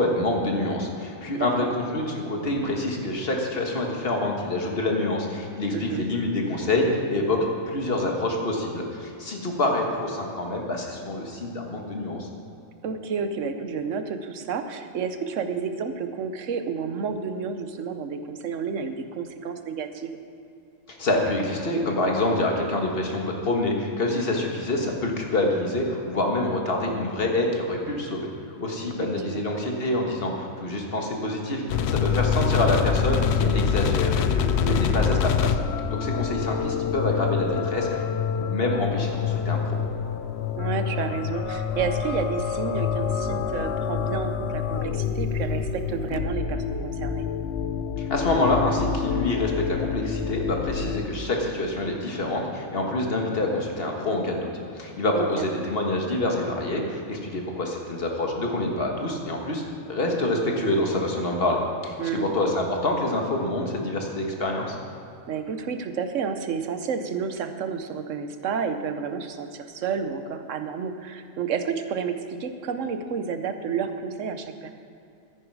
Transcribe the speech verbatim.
Ouais, manque de nuances. Puis un vrai contenu, de son côté, il précise que chaque situation est différente, il ajoute de la nuance, il explique les limites des conseils et évoque plusieurs approches possibles. Si tout paraît trop simple quand même, bah, c'est souvent le signe d'un manque de nuances. Ok, ok, bah écoute, je note tout ça. Et est-ce que tu as des exemples concrets où un manque de nuance justement dans des conseils en ligne a eu des conséquences négatives? Ça a pu exister, comme par exemple dire à quelqu'un en dépression faut te promener, comme si ça suffisait, ça peut le culpabiliser, voire même retarder une vraie aide qui aurait pu le sauver. Aussi, banaliser l'anxiété en disant faut juste penser positif, ça peut faire sentir à la personne qu'elle exagère, qu'elle n'est pas à sa place. Donc ces conseils simplistes ils peuvent aggraver la détresse, même empêcher de consulter un pro. Ouais, tu as raison. Et est-ce qu'il y a des signes qu'un site euh, prend bien en compte la complexité et puis respecte vraiment les personnes concernées? À ce moment-là, un site qui, lui, respecte la complexité, va préciser que chaque situation elle est différente et en plus d'inviter à consulter un pro en cas de doute. Il va proposer des témoignages divers et variés, expliquer pourquoi certaines approches ne conviennent pas à tous et en plus reste respectueux dans sa façon d'en parler. Parce que pour toi, c'est important que les infos montrent cette diversité d'expériences. Bah écoute, oui, tout à fait, hein, c'est essentiel, sinon certains ne se reconnaissent pas et peuvent vraiment se sentir seuls ou encore anormaux. Donc, est-ce que tu pourrais m'expliquer comment les pros ils adaptent leurs conseils à chaque personne?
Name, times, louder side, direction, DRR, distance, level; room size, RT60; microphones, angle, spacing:
voice 1, 0.0-12.3 20.9-28.3 28.6-35.6 35.9-38.0 38.4-39.8 48.0-64.8, left 2 dB, 50° left, 1 dB, 1.8 m, -26 dB
voice 2, 1.3-1.7 5.7-6.1 12.8-20.2 29.2-29.4 34.6-35.0 40.6-47.2 55.1-55.5 62.0-62.3 65.3-74.7, right 6 dB, 75° right, 8 dB, 1.2 m, -30 dB
sound 1, 31.7-51.1, left 7 dB, 65° left, 0.8 m, -26 dB
14.0 x 10.0 x 4.8 m, 2.6 s
omnidirectional pair, 1.3 m